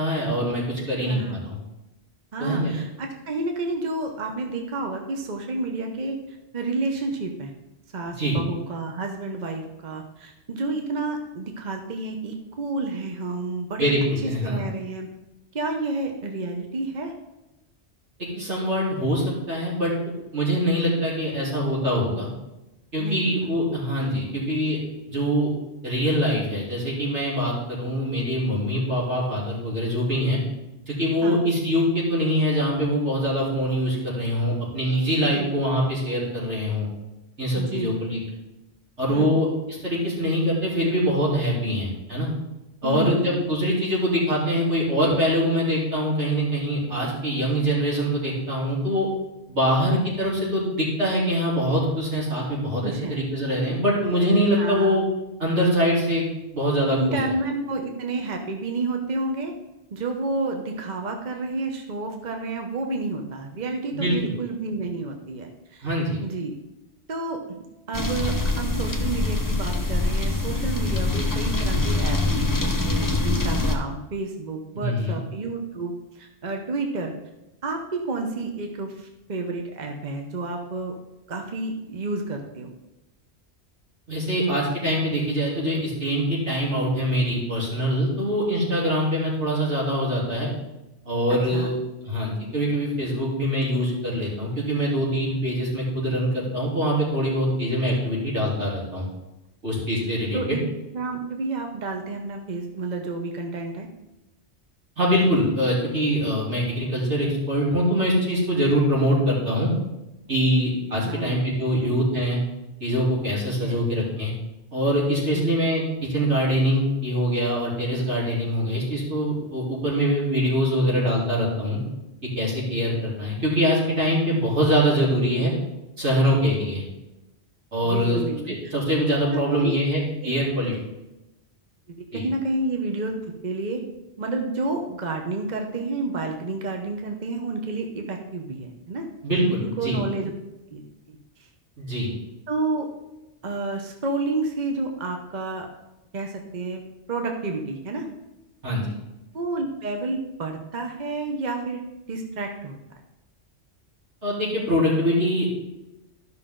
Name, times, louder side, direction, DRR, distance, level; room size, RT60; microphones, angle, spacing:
voice 1, 0.0-1.6 2.4-2.7 8.2-8.4 13.8-14.6 18.4-19.9 20.3-22.3 22.9-24.8 25.1-25.5 25.8-30.4 30.9-36.9 37.4-38.2 39.0-42.3 42.8-49.1 49.5-52.8 53.1-55.0 55.4-56.3 56.5-57.2 63.9-64.3 65.8-66.2 74.8-75.2 84.1-90.5 91.1-91.7 92.1-99.1 99.6-100.6 105.0-109.7 110.3-112.4 112.8-114.3 114.7-121.8 122.4-125.5 126.0-126.8 127.7-128.2 128.5-130.7 132.1-132.3 139.2-140.0 141.8-142.1 148.6-148.9 154.2-155.6, equal, 85° right, -6 dB, 3.8 m, -23 dB
voice 2, 1.0-1.5 2.3-7.5 7.9-13.9 14.2-15.1 15.5-17.1 23.0-23.3 24.4-24.5 31.2-31.4 35.2-35.5 37.5-38.0 39.1-39.4 42.8-43.4 52.8-53.2 54.6-55.0 57.0-59.5 59.9-65.9 66.2-66.6 67.1-67.4 67.9-77.1 77.6-80.9 81.3-82.7 91.5-91.7 100.3-100.6 100.9-103.9 111.0-111.4 111.7-111.9 113.6-113.8 115.3-115.7 127.8-128.7 129.3-129.7 130.2-130.3 132.1-133.2 133.4-133.8 134.2-139.1 139.6-140.3 140.7-140.8 141.1-141.5 142.5-142.9 143.4-145.7 146.1-146.8 147.1-148.1 149.3-151.8 152.1-152.8, right 3 dB, 45° right, 3 dB, 1.0 m, -30 dB
sound 1, 67.9-73.7, left 2 dB, 20° left, 1.1 m, -24 dB
13.5 x 5.9 x 3.8 m, 0.98 s
omnidirectional pair, 1.1 m